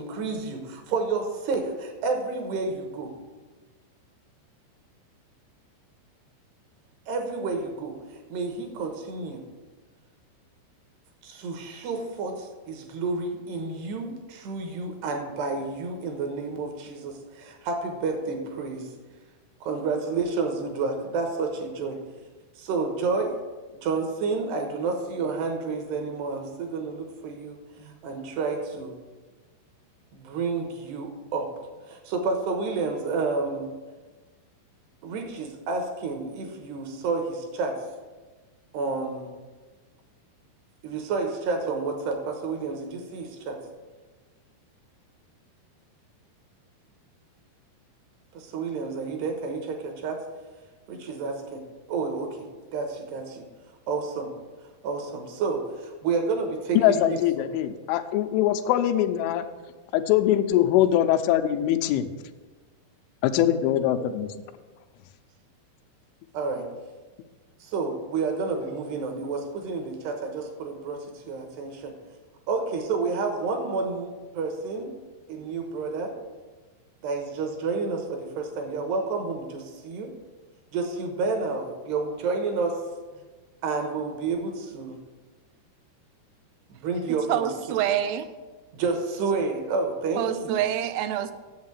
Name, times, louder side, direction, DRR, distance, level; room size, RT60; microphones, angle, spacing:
voice 1, 0.0-3.1 7.1-7.9 8.3-9.4 11.2-18.9 19.6-22.0 22.6-23.3 23.8-29.0 30.1-31.5 31.9-33.7 35.0-37.8 38.7-39.4 40.8-43.6 48.3-50.2 50.9-51.6 51.9-53.4 53.9-54.3 54.8-57.5 66.3-66.7 67.6-71.9 72.5-74.9 75.3-76.1 77.0-80.1 80.7-82.8 83.6-85.0 86.7-87.8 88.7-90.5, right 4 dB, 70° right, 4 dB, 3.0 m, -30 dB
voice 2, 56.8-59.5 59.9-62.1 63.2-64.3, left 11 dB, 90° left, 9 dB, 3.1 m, -22 dB
voice 3, 87.3-88.3 90.2-91.3, right 11 dB, 90° right, 10 dB, 3.2 m, -26 dB
8.5 x 7.4 x 7.2 m, 1.3 s
omnidirectional pair, 5.4 m